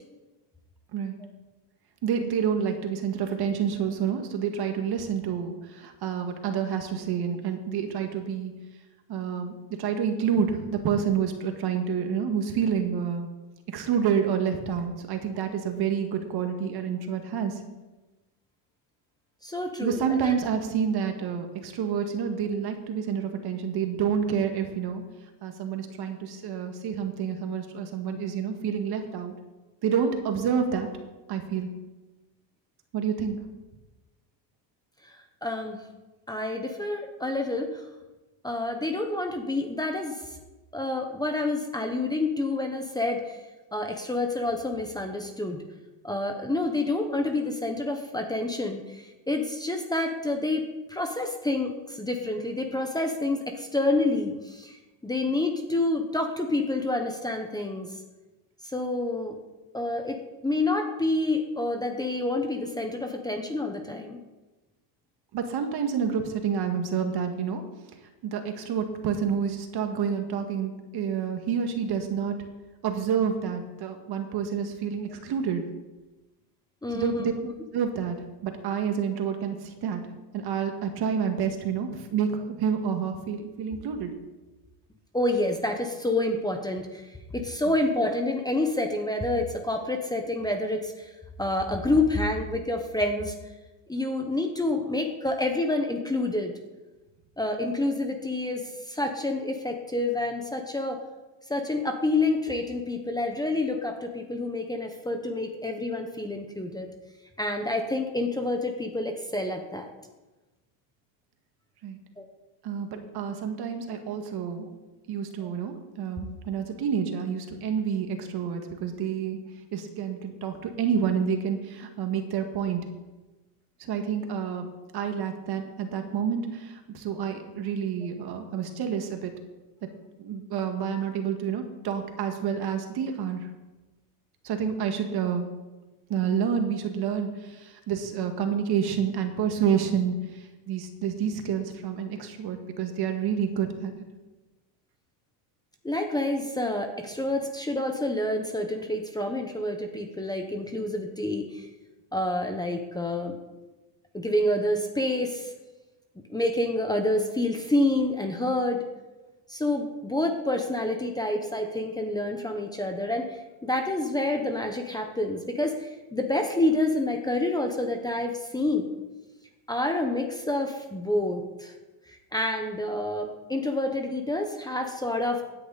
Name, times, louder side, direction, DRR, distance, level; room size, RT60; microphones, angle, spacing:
voice 1, 2.0-8.6 9.1-13.3 13.7-17.6 19.8-25.0 25.4-29.3 29.8-30.9 31.3-31.7 32.9-33.4 65.3-67.6 68.2-72.4 72.8-75.6 76.9-77.3 77.7-78.2 78.4-80.0 80.3-84.1 111.8-112.0 112.6-114.7 115.1-119.4 119.7-122.8 123.8-124.7 124.9-129.3 130.2-133.5 134.4-135.5 136.1-143.9, right 7 dB, 50° right, 5 dB, 1.9 m, -28 dB
voice 2, 19.4-20.3 35.0-35.8 36.3-37.8 38.4-40.4 40.7-43.4 43.7-45.6 46.0-50.6 50.9-57.9 58.6-59.4 59.7-60.2 60.4-64.2 76.8-77.5 85.1-91.1 91.4-93.3 93.9-96.5 97.4-101.0 101.5-106.9 107.4-109.9 112.2-112.3 115.4-115.5 145.8-151.7 152.1-153.4 154.1-155.5 156.3-158.8 159.5-168.9 169.7-171.7 172.0-175.4, left 2 dB, 10° left, 4 dB, 1.0 m, -28 dB
16.0 x 9.9 x 4.1 m, 1.1 s
cardioid pair, 135°, 49 cm